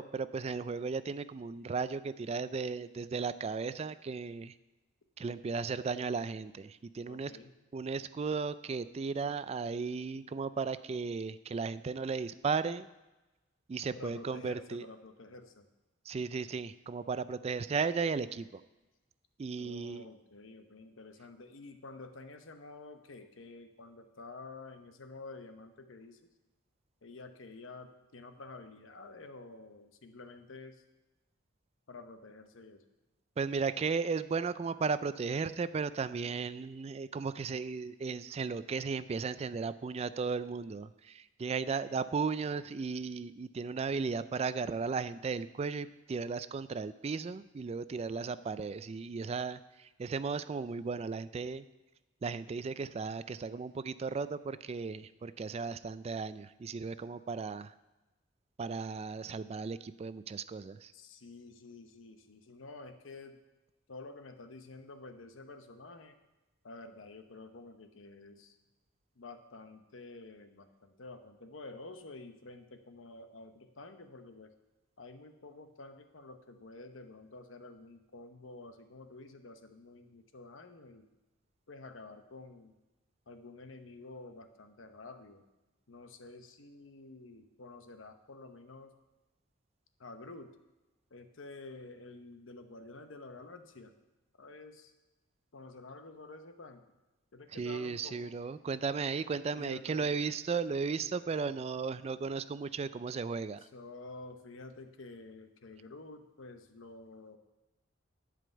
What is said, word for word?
pero pues en el juego ella tiene como un rayo que tira desde, desde la cabeza que, que le empieza a hacer daño a la gente. Y tiene un, es- un escudo que tira ahí como para que, que la gente no le dispare y se Para puede protegerse, convertir, para protegerse. sí, sí, sí, como para protegerse a ella y al equipo. Y Ok, ok, interesante. Y cuando está en ese modo, ¿qué? ¿Qué? Cuando está en ese modo de diamante que dices, ella que ella tiene otras habilidades o simplemente es para protegerse y eso. pues mira que es bueno como para protegerse, pero también eh, como que se, eh, se enloquece y empieza a encender a puño a todo el mundo. Llega y da, da puños y, y tiene una habilidad para agarrar a la gente del cuello y tirarlas contra el piso y luego tirarlas a paredes. Y, y esa, ese modo es como muy bueno. La gente, la gente dice que está, que está como un poquito roto porque, porque hace bastante daño y sirve como para, para salvar al equipo de muchas cosas. Sí, sí, sí, sí, sí, no, es que todo lo que me estás diciendo, pues, de ese personaje, la verdad, yo creo como que, que es bastante, bastante, bastante poderoso y frente como a, a otros tanques, porque pues hay muy pocos tanques con los que puedes de pronto hacer algún combo, así como tú dices, de hacer muy, mucho daño y pues acabar con algún enemigo bastante rápido. No sé si conocerás por lo menos a Groot, este, el de los Guardianes de la Galaxia. ¿Sabes? ¿Conocerás algo sobre ese tanque? ¿Quieres que te hable Sí, un sí, poco? bro. Cuéntame ahí, cuéntame ahí que lo he Fíjate, visto, lo he visto, pero no, no conozco mucho de cómo se juega. so, fíjate que, que Groot, pues lo,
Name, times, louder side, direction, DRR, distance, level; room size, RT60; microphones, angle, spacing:
voice 1, 0.0-4.5 5.2-7.3 7.7-12.9 13.7-14.9 16.1-18.6 19.4-20.1 33.4-51.7 52.2-57.7 58.6-60.9 97.5-103.6, right 5 dB, 30° right, 14 dB, 0.3 m, -35 dB
voice 2, 7.1-7.5 13.9-15.7 19.6-26.2 27.0-30.8 31.9-32.8 60.9-63.4 63.9-66.1 66.6-68.5 69.2-74.5 75.0-81.1 81.7-82.7 83.3-85.4 85.9-88.9 90.0-90.5 91.1-93.9 94.4-94.9 95.5-96.8 97.3-98.3 99.5-100.2 103.7-107.4, left 3 dB, 85° left, 7 dB, 1.0 m, -50 dB
11.0 x 5.1 x 7.8 m, 1.1 s
head